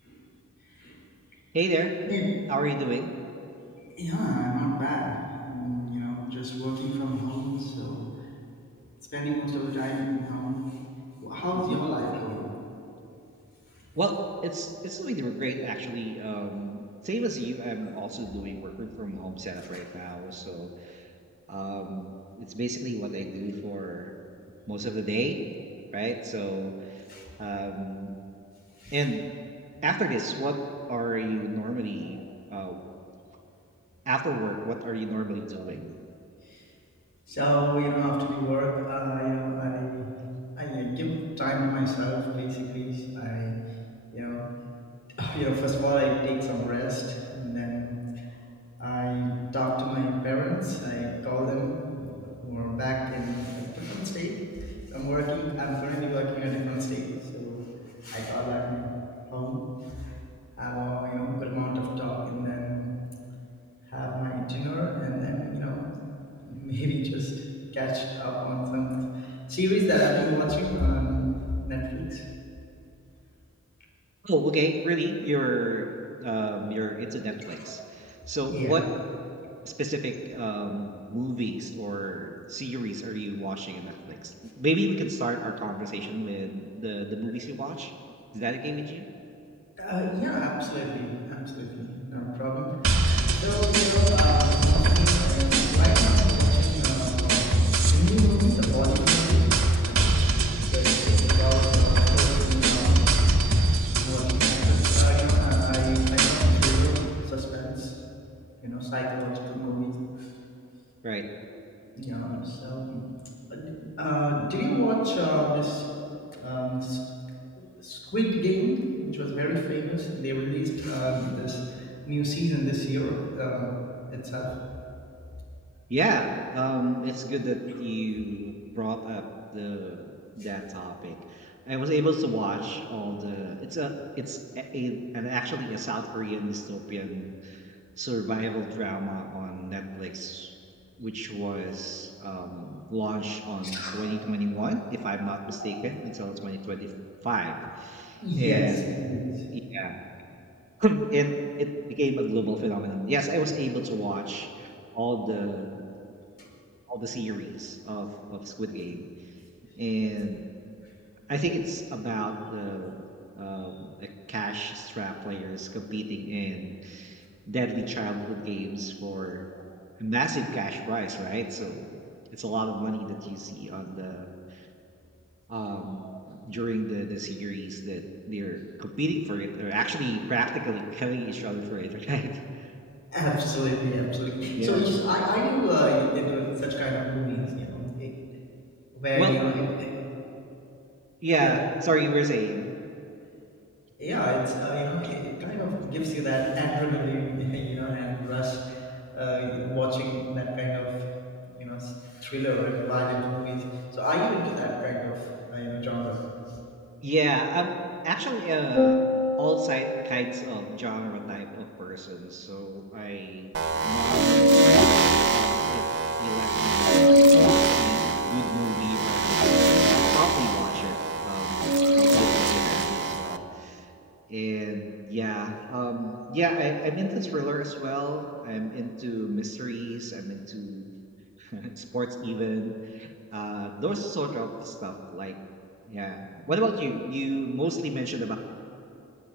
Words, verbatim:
Hey there, Hey, how are you doing? yeah, not bad. Mm, You know, just working from home, so spending most of the time in home. How's your life going? Well, it's it's doing great actually. Um, same as you, I'm also doing working from home setup right now. So um, it's basically what I do for most of the day, right? So um, and after this, what are you normally uh, after work? What are you normally doing? So, you know, after the work, uh, you know, I I uh, give time to myself. Basically, I, you know, you know, first of all, I take some rest, and then I talk to my parents. I call them who are back in a different state. So I'm working. I'm currently working in a different state. So I call them home, have a you know good amount of talk, and then have my dinner, and then you know maybe just catch up on some series that I've been watching on Netflix. Oh, okay, really? You're um, you're into Netflix. So what Yeah. specific um, movies or series are you watching on Netflix? Maybe we can start our conversation with the the movies you watch. Is that okay with you? Uh, yeah, absolutely, absolutely, no problem. So you know, uh, mostly uh, right now I'm watching uh, a new movie, it's a Bollywood movie. So it's, it's about uh, a person um, watching actors. Uh, you know, I I I love thriller, suspense, you know, psychological movies. Right. Yeah. So, uh, did you watch uh, this um, S- Squid Game, which was very famous? They released um, this new season this year uh, itself. Yeah. Um, it's good that you brought up the that topic. I was able to watch all the. It's a it's a, a, an actually a South Korean dystopian survival drama on Netflix, which was um, launched on twenty twenty-one, if I'm not mistaken, until twenty twenty-five. Yes, And it is. yeah, and it became a global phenomenon. Yes, I was able to watch all the all the series of of Squid Game, and I think it's about the um, the cash strap players competing in deadly childhood games for a massive cash prize, right? So it's a lot of money that you see on the um during the the series that they're competing for it. They're actually practically killing each other for it, right? Absolutely, absolutely. So, Yeah. yes, are, are you uh, into such kind of movies? You know, it, where you know, Well, it, it- yeah. yeah. Sorry, you were saying. Yeah, it's uh, you know it, it kind of gives you that adrenaline, you know, and rush uh, watching that kind of you know s- thriller and violent movies. So are you into that kind of uh, you know genre? Yeah, I'm actually uh all side kinds of genre type of person. So I not uh if you let me see a good movie right away, I'll probably watch it. Um, I'll go for the review as well. And yeah, um, yeah, I, I'm into thriller as well. I'm into mysteries. I'm into sports even. Uh, those sort of stuff. Like, yeah. What about you? You mostly mentioned about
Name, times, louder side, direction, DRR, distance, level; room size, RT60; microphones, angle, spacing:
voice 1, 1.5-1.9 2.5-3.1 11.5-11.8 14.0-14.2 14.4-21.1 21.5-24.1 24.7-25.4 25.9-27.0 27.4-28.1 28.9-29.3 29.8-30.6 30.9-32.2 32.5-32.8 34.1-35.9 74.2-78.8 79.6-87.9 88.3-89.1 111.0-111.2 112.3-112.5 125.9-129.2 129.5-140.5 141.0-146.9 147.2-148.9 149.7-150.0 150.8-155.8 156.9-159.1 159.8-160.4 161.3-162.9 163.4-169.4 170.0-172.0 172.3-174.7 175.5-182.7 184.5-184.9 189.1-189.3 191.2-192.7 195.0-195.1 207.0-207.7 208.0-209.0 209.4-213.5 213.8-214.7 215.3-215.9 216.2-217.0 217.3-221.7 221.9-223.9 224.3-230.9 231.4-235.3 235.9-238.4, right 2 dB, 35° right, 3 dB, 1.3 m, -31 dB
voice 2, 4.0-8.1 9.1-10.6 11.2-12.5 15.4-15.7 19.7-19.8 27.1-27.2 28.8-29.0 36.5-36.6 37.3-40.1 40.6-43.6 44.1-44.4 45.2-48.3 48.8-52.1 52.4-57.6 58.0-58.9 59.3-59.7 60.0-60.1 60.6-62.9 63.9-65.9 66.4-67.5 67.7-71.3 71.6-72.2 78.5-78.8 89.8-97.5 97.9-99.4 99.8-100.4 100.7-103.0 103.9-107.9 108.6-109.9 110.2-110.3 111.5-111.6 111.9-113.0 113.5-113.7 114.0-115.9 116.4-117.0 117.5-123.7 124.1-124.5 143.6-144.2 145.6-145.7 148.2-148.7 149.0-149.2 169.5-169.6 183.1-188.1 188.9-189.9 191.4-191.5 194.0-198.9 199.1-200.9 201.5-206.2, equal, 45° left, 0 dB, 4.8 m, -29 dB
sound 1, 92.8-107.1, right 1 dB, 70° right, 1.9 m, -22 dB
sound 2, 208.7-211.3, left 2 dB, 5° left, 0.7 m, -27 dB
sound 3, 213.5-223.4, right 2 dB, 55° right, 0.8 m, -21 dB
26.5 x 10.5 x 9.8 m, 2.7 s
head